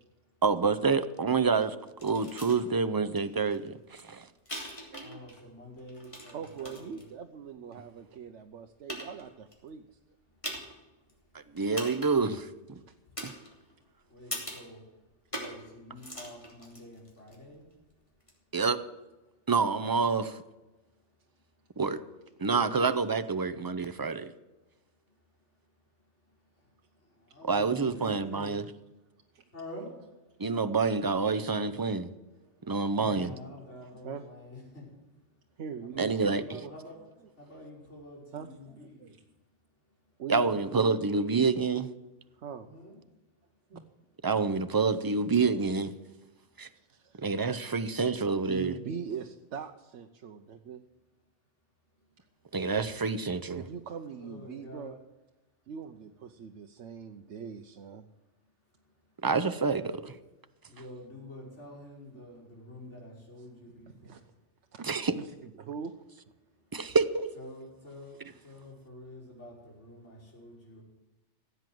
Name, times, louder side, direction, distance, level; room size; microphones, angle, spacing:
voice 1, 0.4-1.8 2.0-4.3 4.9-5.2 11.5-12.8 13.2-13.3 18.5-18.8 19.5-20.4 21.8-22.0 22.4-24.3 27.5-28.6 30.4-32.1 32.6-33.3 36.0-36.4 40.3-41.9 44.2-45.9 46.6-46.7 47.2-48.7 52.5-53.6 59.2-60.1 64.8-65.2 66.7-67.3, right 4 dB, 25° right, 0.5 m, -27 dB
sound 1, 2.0-2.6 3.2-3.3 3.5-5.4 5.7-7.0 7.7-7.8 8.4-8.5 8.9-9.5 10.4-10.8 11.1-11.2 11.8-12.3 13.2-13.8 14.3-14.7 15.3-15.7 15.9-17.4 18.2-18.3, equal, 25° left, 3.1 m, -41 dB
voice 2, 5.0-7.1 14.1-14.8 15.3-17.7 27.0-28.6 29.5-29.9 32.9-34.9 35.8-37.0 37.4-39.1 42.6-42.9 54.2-54.9 60.7-64.2 67.4-70.8, left 1 dB, 80° left, 5.8 m, -47 dB
voice 3, 6.3-9.8 12.9-13.0 22.5-22.9 29.3-29.4 31.3-31.4 32.4-32.7 33.9-34.3 35.6-36.7 38.3-39.2 40.2-40.9 42.4-42.7 43.7-43.8 45.5-45.7 46.7-47.2 48.5-50.8 53.5-55.0 55.7-58.1 63.4-63.5 63.8-64.2 64.7-64.8 65.1-65.9, right 7 dB, 75° right, 1.1 m, -42 dB
15.5 x 8.2 x 7.7 m
omnidirectional pair, 1.2 m